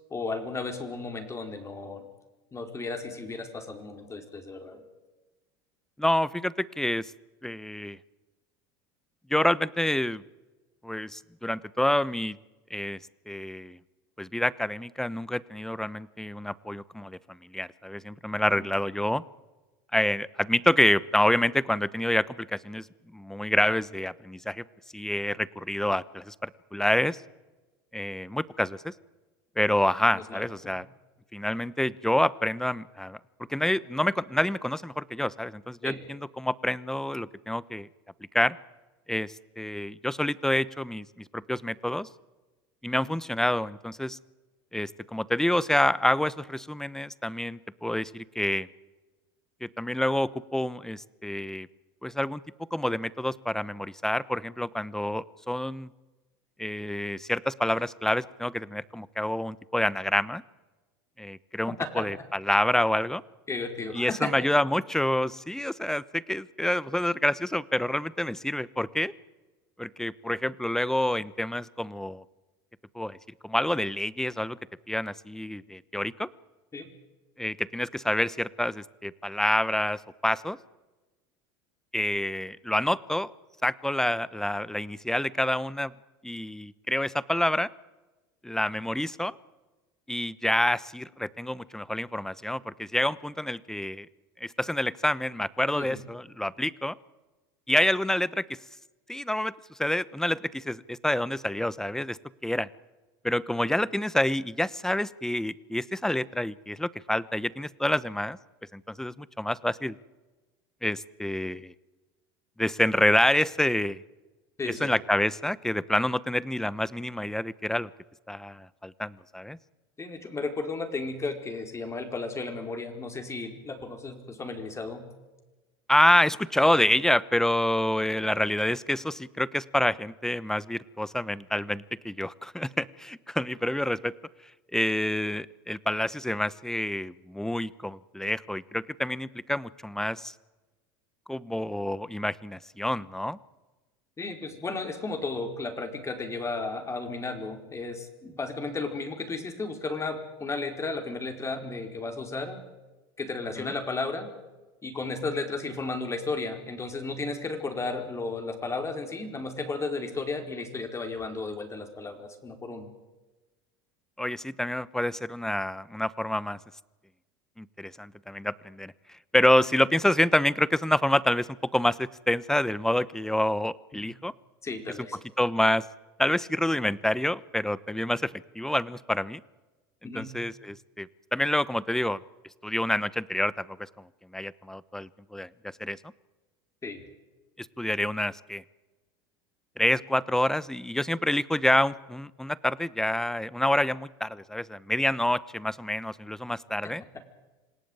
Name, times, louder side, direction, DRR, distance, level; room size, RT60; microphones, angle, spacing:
voice 1, 0.1-2.0 2.5-4.8 18.6-18.7 30.1-30.4 35.8-36.0 61.8-62.1 63.5-64.3 76.7-76.9 95.7-96.0 114.6-114.9 120.0-125.1 144.2-152.6 153.2-154.3 154.8-162.9 173.9-174.0 174.6-175.2 180.0-180.3 186.8-187.0, left 3 dB, 25° left, 5 dB, 4.4 m, -34 dB
voice 2, 6.0-7.1 7.4-8.0 9.3-10.2 10.8-12.4 12.7-13.0 13.3-13.8 14.2-19.2 19.9-22.9 23.1-24.6 24.9-27.2 27.9-28.9 29.6-30.8 31.3-33.2 33.5-37.9 38.3-38.6 39.1-42.1 42.8-44.2 44.7-48.7 49.6-51.7 52.0-52.4 52.7-55.9 56.6-60.4 61.2-63.2 63.9-69.1 69.8-72.2 72.9-73.2 73.4-74.6 74.9-76.3 77.4-80.6 81.9-83.3 83.6-85.9 86.2-87.7 88.4-89.3 90.1-94.1 94.4-96.9 97.7-98.5 99.1-102.2 102.4-102.7 103.2-108.4 108.7-109.9 110.8-111.7 112.6-114.0 114.7-117.9 118.3-119.6 125.9-134.1 134.7-140.3 141.3-143.4 153.6-153.7 164.2-166.6 167.6-168.9 169.3-174.3 175.4-175.9 176.2-179.4 180.0-182.2 182.6-184.1 184.3-185.5 185.8-186.0 187.6-188.6 189.8-197.0, left 1 dB, 5° left, 19 dB, 1.0 m, -27 dB
27.0 x 18.0 x 9.1 m, 1.2 s
hypercardioid pair, 95°, 12 cm